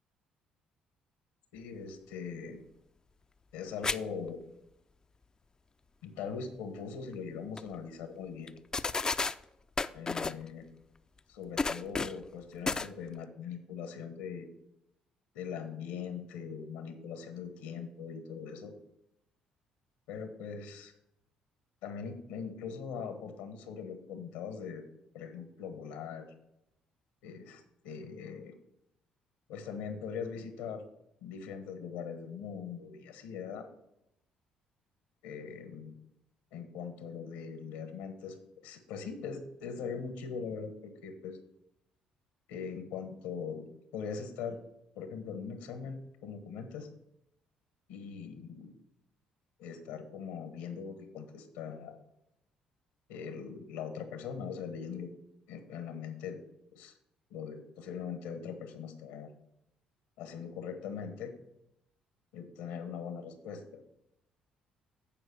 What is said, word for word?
Sí, este, es algo tal vez confuso si lo llegamos a analizar muy bien. Eh, sobre todo cuestiones pues, de manipulación de, del ambiente, manipulación del tiempo y todo eso. Pero pues también incluso aportando sobre lo que comentabas de, por ejemplo, volar, este, pues también podrías visitar diferentes lugares del mundo y así, ¿verdad? Eh, en cuanto a lo de leer mentes, pues, pues sí, es, estaría muy chido, la verdad, porque pues eh, en cuanto podrías estar, por ejemplo, en un examen, como comentas, y estar como viendo lo que contesta el- la otra persona, o sea, leyendo en, en la mente, pues, lo de posiblemente otra persona está haciendo correctamente y obtener una buena respuesta.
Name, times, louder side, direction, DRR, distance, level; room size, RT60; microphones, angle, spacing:
voice 1, 1.5-2.6 3.5-4.4 6.0-8.6 9.9-10.7 11.3-14.5 15.3-18.7 20.1-20.9 21.8-24.8 25.1-26.3 27.2-28.5 29.5-30.8 31.2-33.7 35.2-35.9 36.5-38.4 38.6-41.4 42.5-44.6 44.9-46.9 47.9-48.7 49.6-52.0 53.1-55.1 55.5-56.4 56.7-56.9 57.3-59.3 60.2-61.3 62.3-63.8, left 6 dB, 90° left, 7 dB, 1.3 m, -41 dB
sound 1, 3.8-4.0 4.3-4.4 7.1-7.2 7.6-7.7 8.5-8.6 8.7-9.4 9.8-10.4 11.6-12.2 12.7-12.9, left 4 dB, 25° left, 0.4 m, -31 dB
9.2 x 4.7 x 6.1 m, 0.83 s
supercardioid pair, 70°, 3 cm